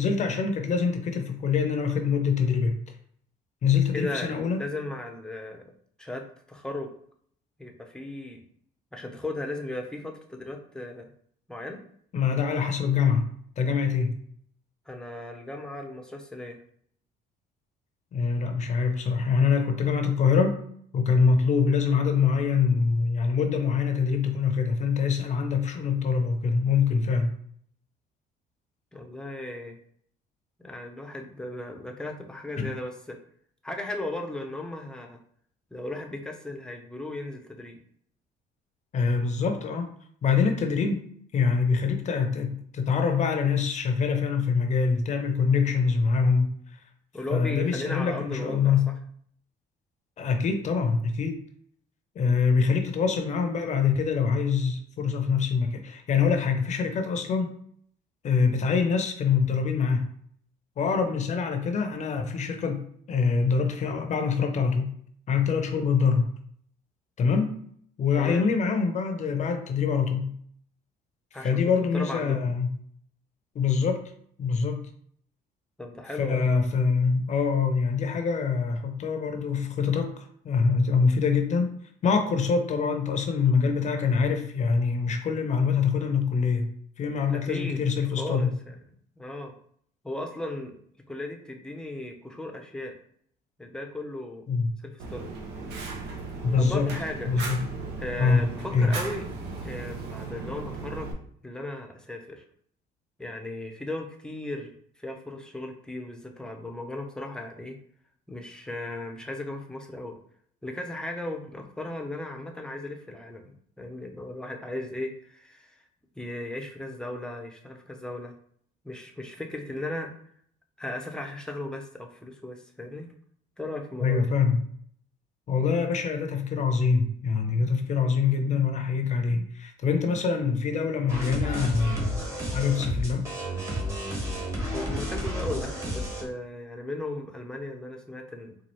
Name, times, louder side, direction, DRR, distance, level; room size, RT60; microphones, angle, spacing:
voice 1, 0.0-2.8 3.6-4.7 12.1-13.3 13.6-14.1 18.1-20.6 20.9-27.3 32.6-32.7 38.9-39.9 40.2-41.0 41.3-46.6 47.3-48.9 50.2-51.4 52.1-57.5 58.2-60.1 60.8-64.9 65.3-66.3 67.2-67.5 68.0-70.3 71.3-72.8 73.5-74.0 74.4-74.9 76.2-81.7 82.0-86.7 87.0-88.5 94.5-94.7 96.4-96.9 97.3-97.7 98.2-98.5 98.7-98.9 124.0-124.6 125.5-133.3, left 5 dB, 45° left, 5 dB, 0.6 m, -24 dB
voice 2, 3.9-4.3 4.6-5.6 6.0-6.9 7.6-8.4 8.9-11.1 11.5-11.8 14.9-16.6 28.9-29.8 30.6-33.2 33.6-35.2 35.7-37.8 47.1-48.9 68.1-68.5 71.3-71.6 71.9-72.4 75.8-76.6 87.3-87.8 88.2-88.7 89.2-89.5 90.0-90.8 91.1-92.9 93.6-94.4 94.8-95.3 96.6-97.3 98.0-99.3 99.6-101.1 101.4-102.4 103.2-104.7 105.0-107.8 108.3-110.2 110.6-115.8 116.2-118.3 118.8-120.1 120.8-123.1 123.6-124.3 134.7-138.5, left 1 dB, 5° left, 2 dB, 0.6 m, -36 dB
Fire, 95.0-101.1, right 4 dB, 80° right, 0.7 m, -36 dB
sound 1, 131.1-136.2, equal, 20° right, 1.2 m, -31 dB
4.3 x 2.3 x 3.1 m, 0.62 s
cardioid pair, 110°, 17 cm